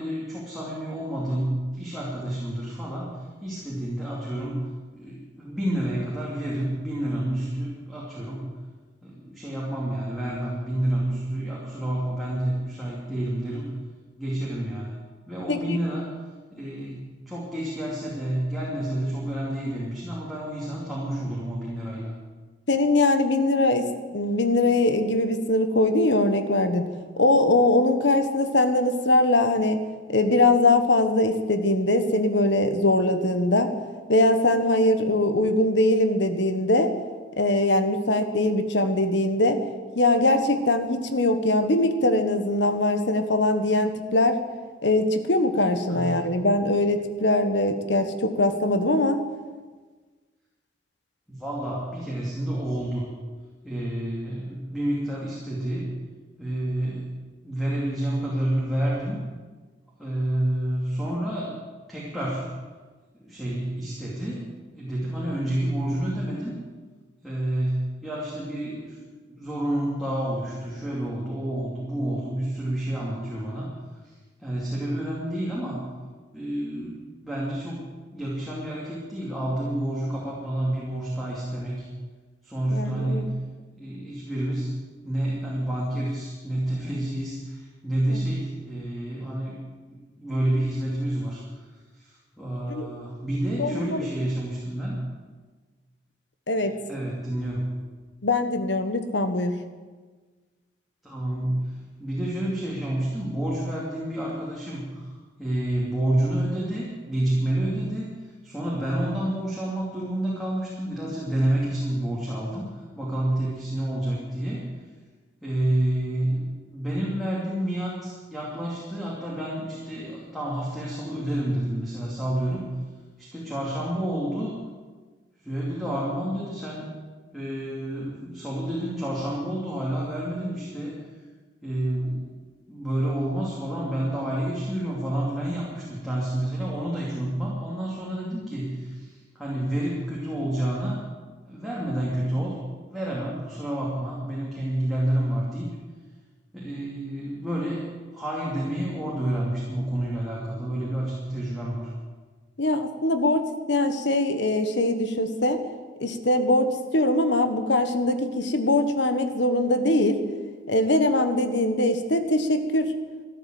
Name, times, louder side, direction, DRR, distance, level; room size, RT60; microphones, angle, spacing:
voice 1, 0.0-4.7 5.0-8.4 9.0-13.6 14.2-15.0 15.3-16.1 16.5-22.1 45.9-46.2 51.3-53.1 53.6-55.9 56.4-57.1 57.4-59.2 60.0-62.5 63.2-64.5 64.7-66.5 67.2-69.0 69.3-73.7 74.0-74.1 74.4-75.9 76.3-77.0 77.2-77.8 78.1-81.9 82.4-83.3 83.7-84.7 85.0-89.6 89.9-91.6 91.9-95.0 96.6-97.6 101.0-114.7 115.4-122.7 123.2-124.6 125.4-126.9 127.3-131.0 131.6-132.3 132.7-141.0 141.4-145.7 146.5-147.8 148.1-151.9, right 1 dB, ahead, -6 dB, 2.7 m, -29 dB
voice 2, 22.7-23.9 24.1-26.9 27.2-29.8 30.1-33.7 34.1-36.9 37.4-39.6 39.9-44.4 44.8-49.2 82.7-83.3 88.1-88.2 92.7-92.9 93.6-94.0 96.5-96.7 98.2-99.5 152.6-155.6 156.0-160.2 160.7-162.9, left 2 dB, 70° left, 8 dB, 1.3 m, -22 dB
13.0 x 11.5 x 7.7 m, 1.4 s
head